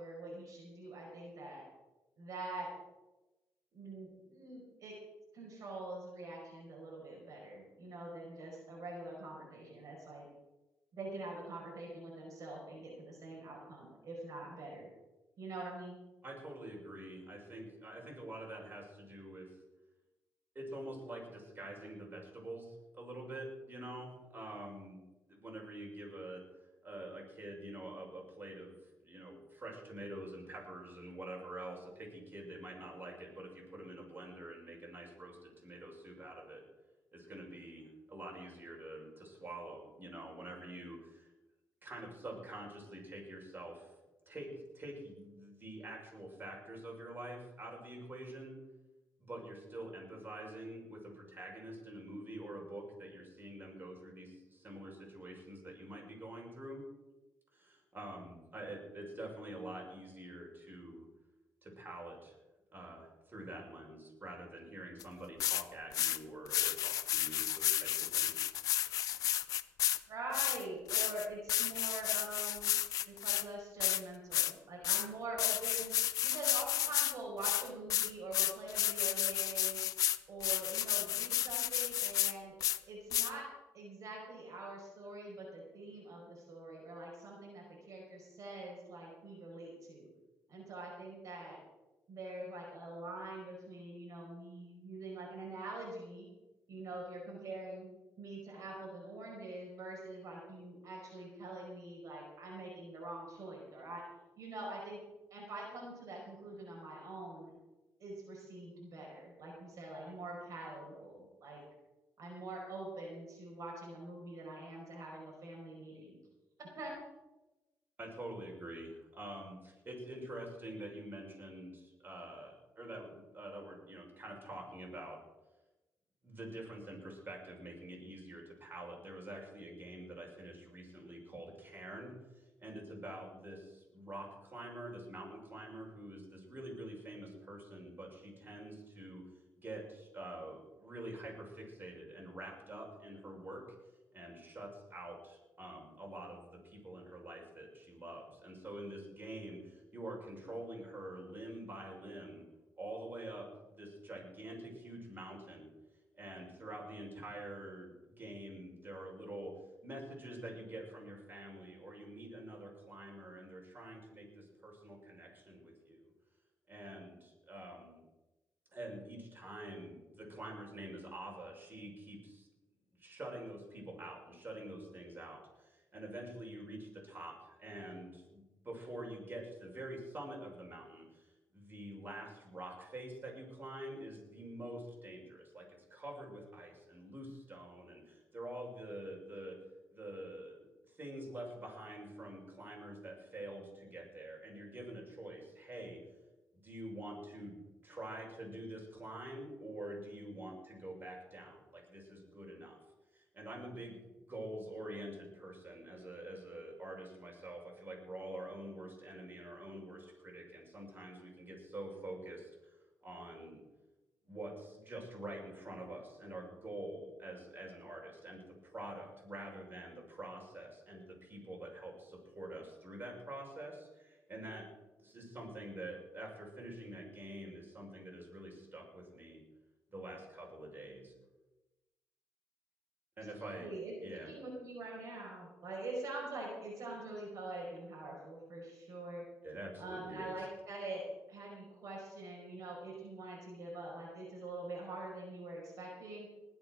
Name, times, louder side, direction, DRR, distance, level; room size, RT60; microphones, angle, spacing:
voice 1, 0.0-1.6 2.2-2.7 3.7-4.9 5.3-10.3 10.9-14.9 15.4-16.0 70.1-75.9 76.2-79.8 80.3-82.6 82.9-83.4 83.7-90.1 90.5-91.6 92.1-96.3 96.7-97.9 98.2-104.0 104.4-105.0 105.3-107.5 108.0-111.6 112.2-116.2 116.6-116.9 233.4-233.9 234.2-239.2 239.8-246.3, right 2 dB, 65° right, -2 dB, 5.1 m, -45 dB
voice 2, 16.2-19.6 20.5-25.0 25.3-26.4 26.8-36.6 37.1-41.3 41.8-43.9 44.3-48.6 49.2-56.9 57.5-61.1 61.6-62.4 62.7-68.4 109.1-109.2 110.0-110.1 110.6-110.8 118.0-125.2 126.2-139.3 139.6-143.7 144.1-152.5 152.8-155.7 156.1-166.1 166.7-168.0 168.7-172.5 172.9-189.6 189.9-196.0 196.6-202.8 203.1-213.6 214.3-224.7 225.0-229.4 229.9-231.1 233.2-233.7 234.0-234.3 239.4-240.4, right 1 dB, 35° right, -1 dB, 6.3 m, -47 dB
sound 1, 65.0-65.1 65.4-65.6 65.9-66.2 66.5-70.0 70.3-73.4 73.8-74.0 74.3-74.5 74.8-75.1 75.4-77.1 77.4-82.3 82.6-82.8 83.1-83.3, left 12 dB, 80° left, 0.5 m, -32 dB
20.5 x 8.1 x 6.3 m, 1.0 s
cardioid pair, 80°, 6 cm